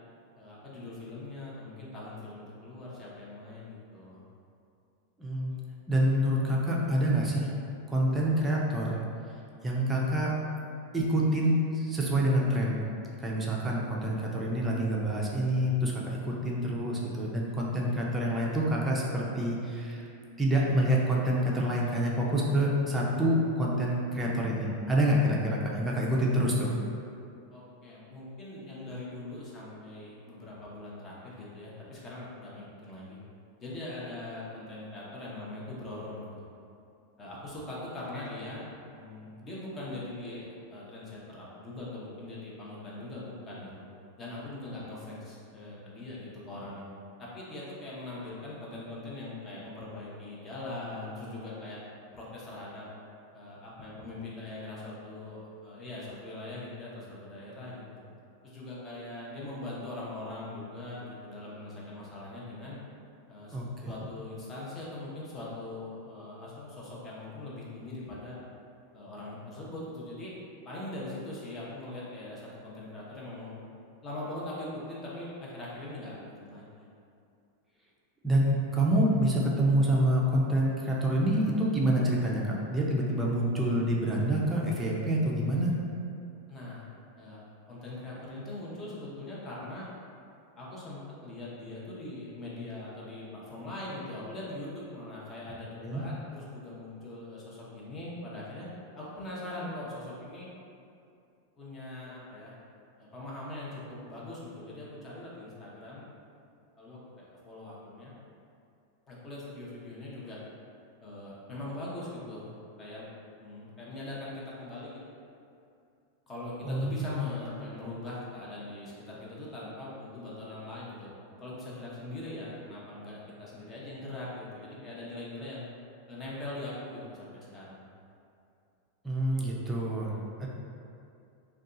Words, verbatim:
eee, apa judul filmnya atau mungkin tahun film itu keluar, siapa yang main gitu. Mmm, dan menurut Kakak ada nggak sih konten kreator yang Kakak ikutin sesuai dengan tren? Kayak misalkan konten kreator ini lagi ngebahas ini, terus Kakak ikutin terus gitu, dan konten kreator yang lain tuh Kakak seperti tidak melihat konten kreator lain, hanya fokus ke satu konten kreator ini. Ada nggak kira-kira Kak, yang Kakak ikutin terus tuh? Oke, mungkin yang dari dulu sampai beberapa bulan terakhir gitu ya, tapi sekarang aku udah ngikutin lagi. Jadi ada konten kreator yang namanya tuh Broro gitu. Eee, aku suka tuh karena dia, mmm, dia bukan jadi, eee, trendsetter aku juga atau mungkin jadi panutan juga, bukan gitu. Dan aku juga nggak ngefans, eee, ke dia gitu, ke orangnya. Tapi dia tuh kayak menampilkan konten-konten yang kayak memperbaiki jalan, terus juga kayak protes terhadap, eee, apa ya, pemimpin daerah suatu, eee, iya suatu wilayah gitu ya, atau suatu daerah gitu. Terus juga kayak dia membantu orang-orang juga gitu dalam menyelesaikan masalahnya dengan, eee, Oke. suatu instansi atau mungkin suatu, eee, asop sosok yang mungkin lebih tinggi daripada, eee, orang tersebut gitu. Jadi paling dari situ sih aku ngelihat kayak satu konten kreator yang memang lama banget aku ikutin tapi akhir-akhir ini nggak aku ikutin lagi. Dan kamu bisa ketemu sama konten kreator ini, itu gimana ceritanya, Kak? Dia tiba-tiba muncul di beranda kah, F Y P atau gimana? Nah, eee, konten kreator itu muncul sebetulnya karena aku sempet lihat dia tuh di media atau di platform lain gitu, aku lihat di YouTube malah kayak ada Oke. debat, terus juga muncul, eee, sosok ini, pada akhirnya aku penasaran kok sosok ini punya apa ya, eee, pemahaman yang cukup bagus gitu. Jadi aku carilah di Instagram, lalu aku kayak ke-follow akunnya, aku lihat video-videonya juga, eee, memang bagus gitu, kayak, mmm, kayak menyadarkan kita kembali gitu. Kalau kita tuh Oh bisa gitu. me apa ya, merubah keadaan di sekitar kita tuh tanpa butuh bantuan orang lain gitu. Kalau bisa gerak sendiri ya kenapa enggak kita sendiri aja yang gerak gitu. Jadi kayak ada nilai-nilai yang, eee, nempel di aku gitu sampai sekarang. Mmm, gitu. Et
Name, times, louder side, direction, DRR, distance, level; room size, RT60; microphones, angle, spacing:
voice 1, 0.4-4.2 27.5-33.2 33.6-36.4 37.2-43.9 44.2-46.8 47.2-51.8 52.1-52.9 53.3-58.0 58.4-62.8 63.3-63.6 63.9-68.4 68.9-70.3 70.7-73.6 74.0-76.9 86.5-86.8 87.2-87.4 87.7-89.9 90.6-98.7 98.9-100.5 101.6-102.6 103.0-106.0 106.8-108.1 109.1-110.4 111.0-113.0 113.4-115.0 116.3-121.1 121.4-125.6 126.1-127.9, left 2 dB, 25° left, -6 dB, 0.8 m, -41 dB
voice 2, 5.2-5.5 5.9-7.5 7.9-9.0 9.6-10.3 10.9-12.8 13.2-20.0 20.4-26.7 63.5-64.0 78.2-85.7 95.8-96.0 116.6-117.1 129.0-130.5, right 1 dB, 10° right, -4 dB, 0.5 m, -27 dB
2.6 x 2.3 x 3.7 m, 2.5 s
supercardioid pair, 135°, 0 cm